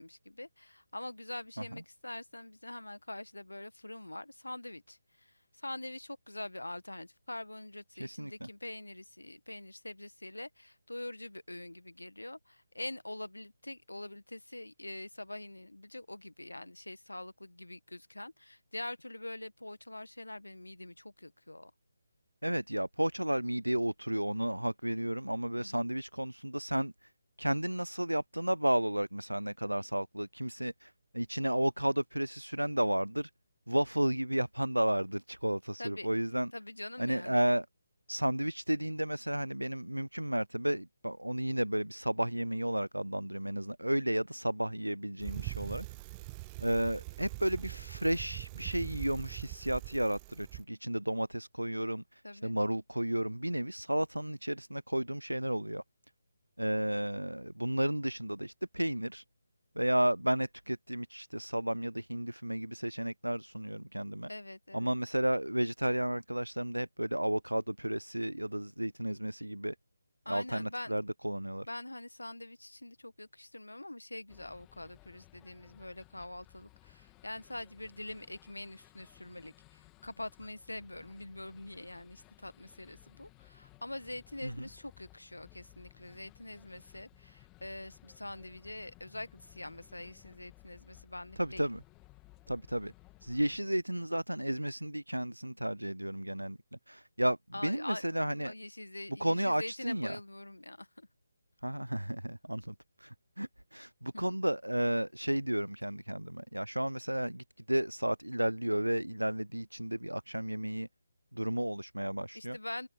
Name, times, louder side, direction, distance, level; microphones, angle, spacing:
voice 1, 0.0-21.7 25.6-25.8 35.8-36.1 36.5-37.4 52.2-52.5 64.3-65.0 70.2-70.9 71.7-91.7 97.5-98.0 98.4-101.1 112.3-112.9, left 1 dB, 80° left, 1.7 m, -44 dB
voice 2, 8.0-8.5 22.4-27.1 27.4-33.3 33.7-36.5 37.0-37.7 38.1-45.9 46.6-55.8 56.6-59.2 59.8-64.3 64.7-69.8 70.3-71.7 84.4-84.7 91.4-91.8 92.5-92.9 93.2-96.6 96.9-98.5 99.2-100.2 101.6-110.9 111.3-112.6, right 1 dB, 85° right, 0.4 m, -33 dB
Bicycle, 45.2-50.6, right 27 dB, 15° right, 0.7 m, -43 dB
sound 1, 74.3-93.6, left 22 dB, 15° left, 2.6 m, -60 dB
figure-of-eight pair, 150°, 0 cm